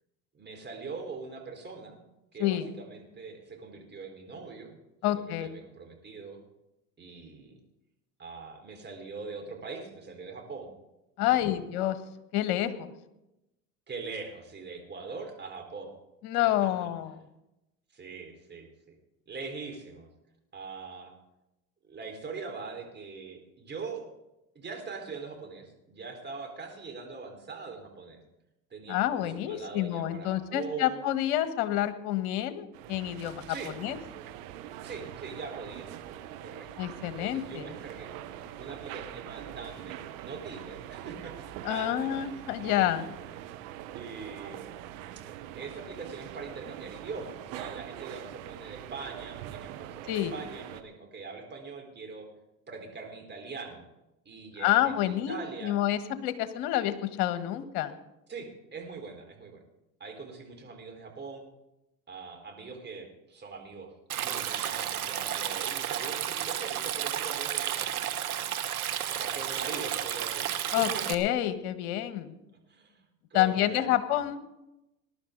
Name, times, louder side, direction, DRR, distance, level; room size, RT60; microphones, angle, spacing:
voice 1, 0.3-2.0 2.3-4.8 5.1-6.4 7.0-7.6 8.2-10.7 11.2-11.5 13.9-15.9 16.4-16.9 17.9-18.9 19.3-20.1 20.5-21.1 21.8-24.1 24.5-28.2 28.7-31.0 33.5-33.7 34.8-36.7 37.2-38.1 38.5-42.2 42.6-43.1 43.9-44.6 45.2-45.3 45.6-52.3 52.7-53.8 54.2-55.8 58.3-59.6 60.0-61.4 62.1-67.8 69.1-71.1 72.7-73.0 73.3-73.9, right 4 dB, 25° right, 2 dB, 4.4 m, -42 dB
voice 2, 5.0-5.5 11.2-12.0 12.3-12.9 16.2-17.1 28.9-33.4 33.8-34.0 36.8-37.7 41.6-43.0 50.1-50.3 54.6-57.9 70.7-72.4 73.3-74.4, left 13 dB, 60° left, 11 dB, 1.5 m, -28 dB
sound 1, 32.7-50.8, right 11 dB, 65° right, 1.3 m, -43 dB
Stream, 64.1-71.1, right 10 dB, 90° right, 1.1 m, -32 dB
20.0 x 11.5 x 4.0 m, 0.90 s
hypercardioid pair, 85°, 42 cm